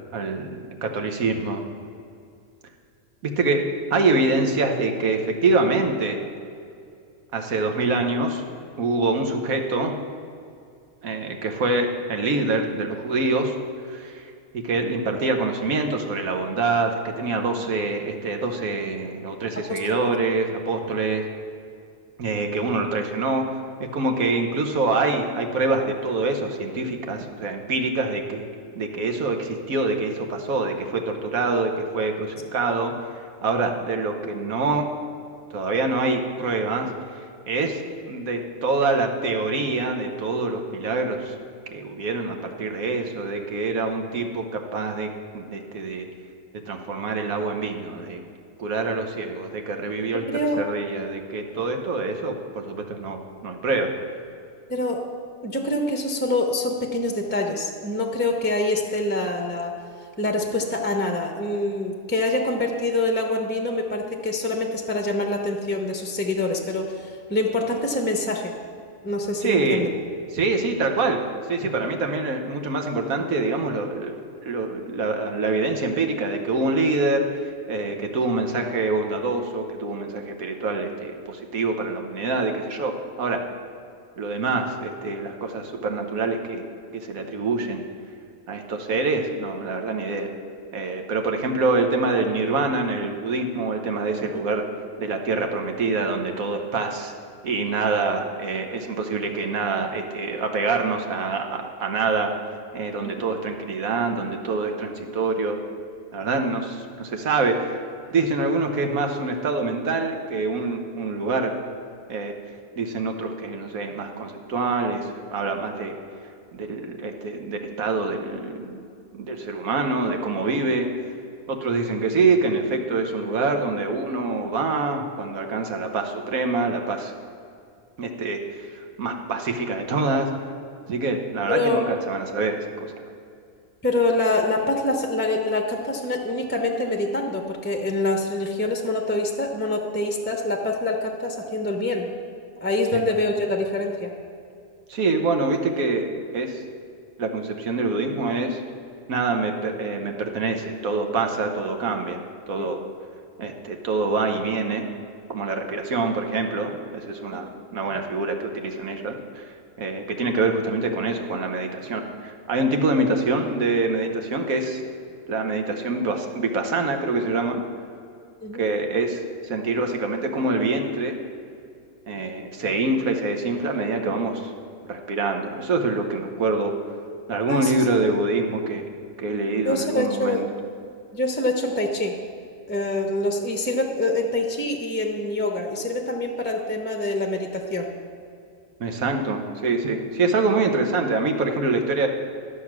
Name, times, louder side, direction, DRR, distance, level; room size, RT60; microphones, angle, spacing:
voice 1, 0.1-1.6 3.2-6.2 7.3-8.4 8.8-9.9 11.0-13.5 13.9-21.2 22.2-28.5 28.7-32.9 33.4-34.9 35.5-36.9 37.5-41.3 41.7-45.1 45.3-46.1 46.7-48.2 48.6-53.9 69.4-69.8 70.3-71.2 71.5-83.4 84.2-86.6 86.9-87.8 88.5-90.3 90.7-94.6 95.0-97.1 97.4-102.3 102.7-105.6 106.1-107.8 108.1-111.5 112.1-112.3 112.8-116.0 116.5-118.8 119.1-120.9 121.5-127.1 128.0-130.3 130.9-132.9 142.9-143.1 144.9-146.1 146.3-146.6 147.2-148.6 149.1-152.2 152.5-152.8 153.4-154.8 155.3-159.5 159.8-164.8 165.3-167.6 168.6-171.2 172.1-174.5 174.9-176.7 177.3-178.8 179.2-180.4 188.8-192.1, right 3 dB, 80° right, 4 dB, 1.4 m, -25 dB
voice 2, 19.7-20.0 50.3-50.6 54.7-55.0 55.4-59.7 60.2-68.5 69.0-69.9 103.0-103.2 131.5-131.9 133.8-142.1 142.6-144.1 152.6-152.7 157.3-157.5 168.4-168.6 177.5-177.8 179.6-180.5 181.1-182.2 182.7-187.9, left 2 dB, 10° left, 3 dB, 0.7 m, -25 dB
12.5 x 6.6 x 6.0 m, 2.4 s
omnidirectional pair, 1.5 m